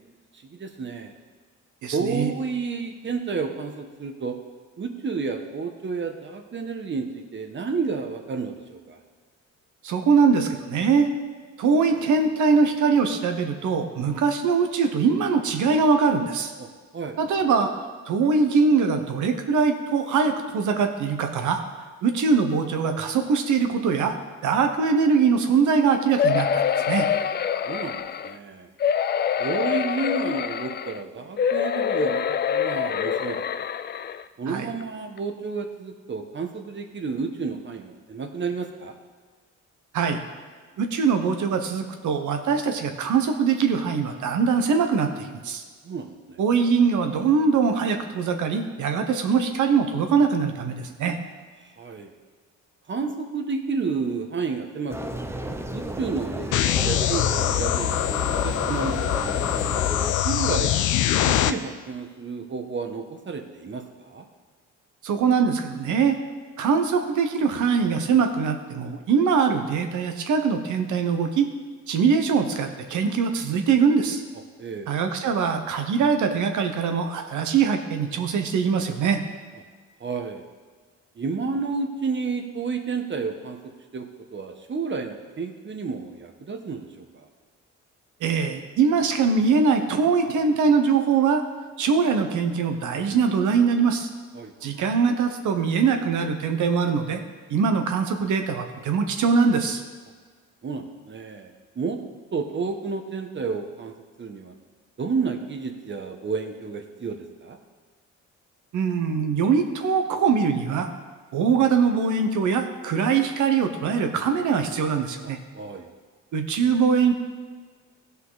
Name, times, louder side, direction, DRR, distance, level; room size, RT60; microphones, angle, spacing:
voice 1, 0.3-1.1 1.9-4.4 4.8-9.0 16.6-16.7 16.9-17.2 27.6-28.7 29.4-33.4 34.4-38.9 45.8-46.4 51.8-52.1 52.9-56.5 56.8-59.2 60.2-60.8 61.1-64.2 74.6-75.0 80.0-80.4 81.1-83.6 83.9-87.3 94.3-94.5 100.6-102.0 102.3-103.9 104.2-104.5 105.0-107.6 115.2-115.9, right 4 dB, 40° right, 5 dB, 1.3 m, -31 dB
voice 2, 1.8-2.3 9.8-11.1 11.6-16.5 17.2-17.7 18.1-21.6 22.0-24.2 24.4-27.1 34.5-34.7 39.9-40.2 40.8-45.6 46.4-51.2 65.0-66.1 66.6-71.5 71.9-74.2 74.9-79.2 88.2-91.4 91.8-94.1 94.6-97.2 97.5-99.8 108.7-110.9 111.3-115.4 116.3-117.1, right 5 dB, 75° right, 6 dB, 1.1 m, -22 dB
sound 1, 26.2-28.3 28.8-31.0 31.4-34.2 34.8-34.9 35.2-35.3, left 8 dB, 35° left, 0.4 m, -25 dB
sound 2, 54.9-60.1, right 1 dB, 10° right, 0.7 m, -32 dB
sound 3, 56.5-61.5, left 12 dB, 90° left, 0.5 m, -23 dB
16.0 x 5.5 x 4.1 m, 1.5 s
cardioid pair, 90°, 30 cm